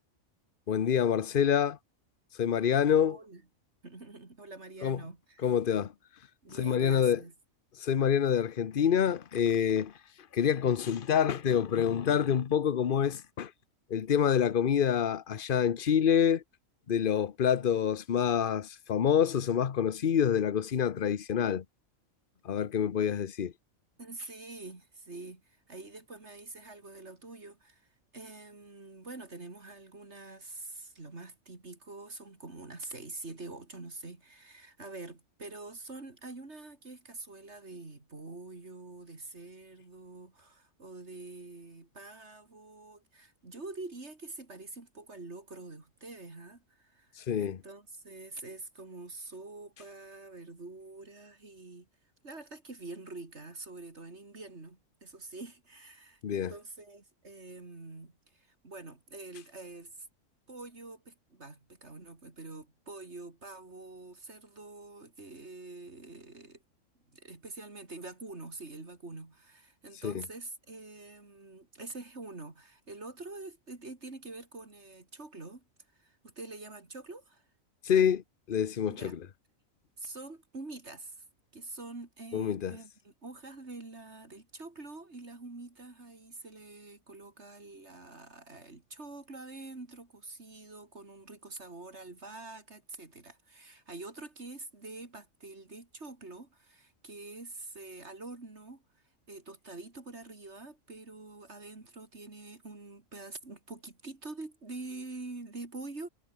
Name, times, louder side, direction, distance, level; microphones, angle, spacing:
voice 1, 0.7-1.8 2.4-3.2 4.8-5.0 5.4-5.9 6.5-7.2 7.8-9.9 10.3-13.5 13.9-16.4 16.9-21.6 22.4-23.5 47.2-47.6 56.2-56.5 70.0-70.3 77.8-78.2 78.5-79.3 82.3-82.8, left 8 dB, 45° left, 1.0 m, -27 dB
voice 2, 2.9-3.4 3.8-5.5 6.4-7.3 24.0-51.9 52.2-60.1 60.5-66.6 67.1-75.6 75.9-77.4 78.8-79.2 80.0-81.2 81.5-106.1, right 2 dB, 55° right, 3.5 m, -46 dB
omnidirectional pair, 1.4 m